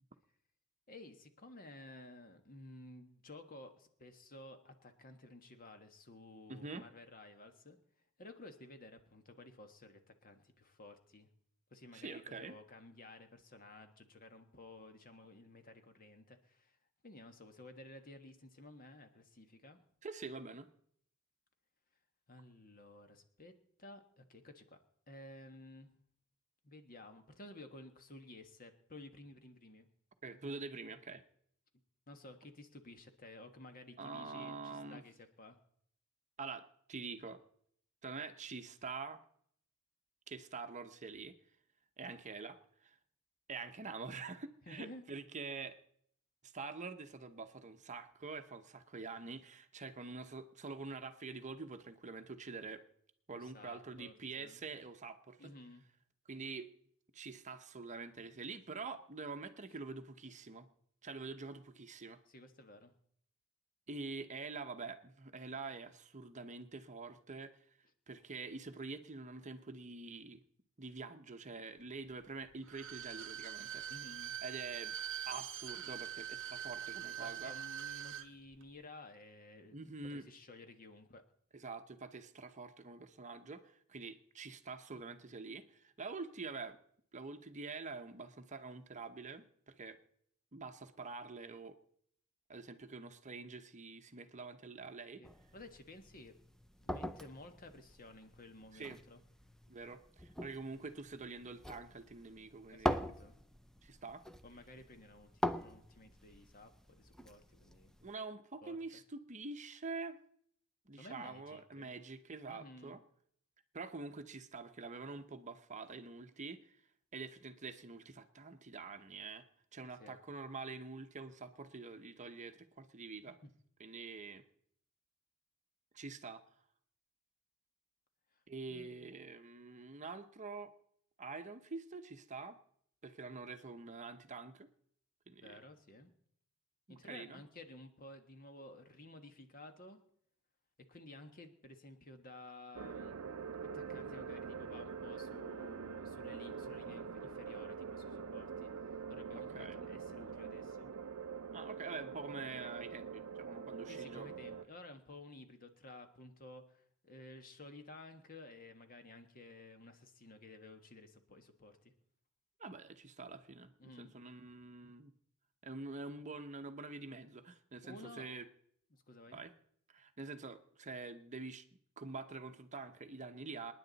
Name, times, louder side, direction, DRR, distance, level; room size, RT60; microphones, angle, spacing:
voice 1, 0.9-7.8 8.2-11.3 11.7-16.8 17.0-19.8 22.3-23.5 23.8-24.8 25.1-25.9 26.6-29.9 30.3-30.6 32.1-35.6 44.7-45.0 53.3-54.6 55.4-55.8 62.3-62.9 73.9-74.3 77.2-81.2 95.2-96.4 96.8-99.2 102.7-103.4 104.4-107.9 108.6-108.8 110.9-111.9 112.5-113.0 120.0-120.2 123.4-123.5 128.3-128.4 128.7-129.1 135.4-136.1 136.9-140.0 140.9-143.2 143.7-148.7 149.1-150.9 153.9-161.9 163.8-164.1 167.8-168.2 168.9-169.4, left 2 dB, 40° left, 7 dB, 1.4 m, -54 dB
voice 2, 6.5-6.8 11.9-12.5 20.0-20.7 30.2-31.2 34.0-35.0 36.4-37.4 38.0-39.2 40.3-41.4 42.0-43.0 43.5-45.8 46.4-52.8 53.3-55.5 56.3-56.7 57.1-60.7 61.0-62.2 63.9-67.6 68.1-70.4 70.8-73.9 74.4-74.9 75.3-77.5 79.7-80.3 81.5-86.8 87.1-90.0 90.5-91.8 92.5-95.2 98.7-99.0 99.7-103.1 103.8-104.2 108.0-110.2 110.9-113.0 113.7-116.8 117.1-119.4 119.7-123.4 123.8-124.4 125.9-126.4 128.5-130.7 131.2-132.6 133.0-134.7 135.3-135.6 136.9-137.4 149.5-149.8 151.5-154.3 162.6-163.7 164.0-165.1 165.6-168.4 169.3-169.5 169.9-171.6 172.0-173.7, right 4 dB, 35° right, 8 dB, 0.9 m, -46 dB
Bowed string instrument, 72.6-78.3 78.6-78.7, right 10 dB, 60° right, 0.9 m, -43 dB
sound 1, 95.2-108.1, left 1 dB, ahead, 0.6 m, -44 dB
sound 2, 142.7-154.6, right 6 dB, 80° right, 0.6 m, -44 dB
27.5 x 10.0 x 4.1 m, 0.67 s
head